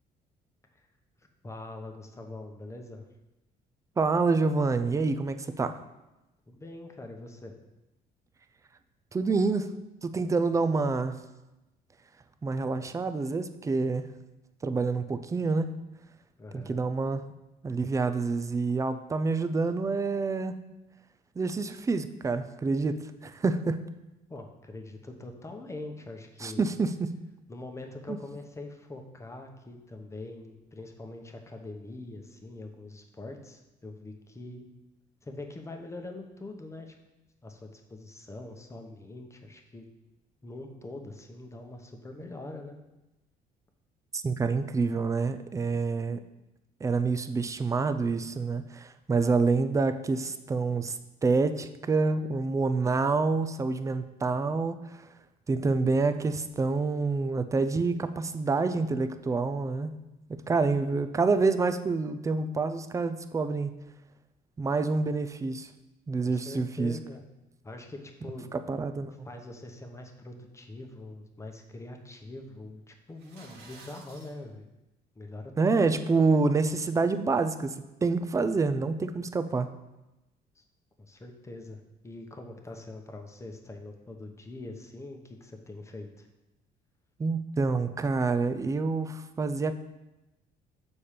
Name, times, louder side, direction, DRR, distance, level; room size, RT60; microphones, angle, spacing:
voice 1, 1.4-3.1 6.5-7.5 16.4-16.8 24.3-26.6 27.5-34.7 35.2-37.0 37.4-39.9 40.4-42.8 66.2-67.2 67.6-68.5 69.2-74.7 75.2-75.8 80.6-80.7 81.1-86.3, left 2 dB, 15° left, 3 dB, 0.9 m, -43 dB
voice 2, 4.0-5.8 9.1-9.7 10.0-11.2 12.4-14.1 14.6-15.7 16.5-17.3 17.6-20.5 21.4-23.8 26.4-27.1 28.1-28.2 44.1-46.2 46.8-55.1 55.5-59.9 60.5-63.7 64.6-65.7 66.1-67.0 68.5-69.3 75.6-79.7 87.2-89.7, right 4 dB, 20° right, 10 dB, 0.4 m, -27 dB
sound 1, 73.1-74.3, right 3 dB, 70° right, 1.3 m, -51 dB
6.9 x 4.3 x 5.0 m, 0.98 s
cardioid pair, 110°, 17 cm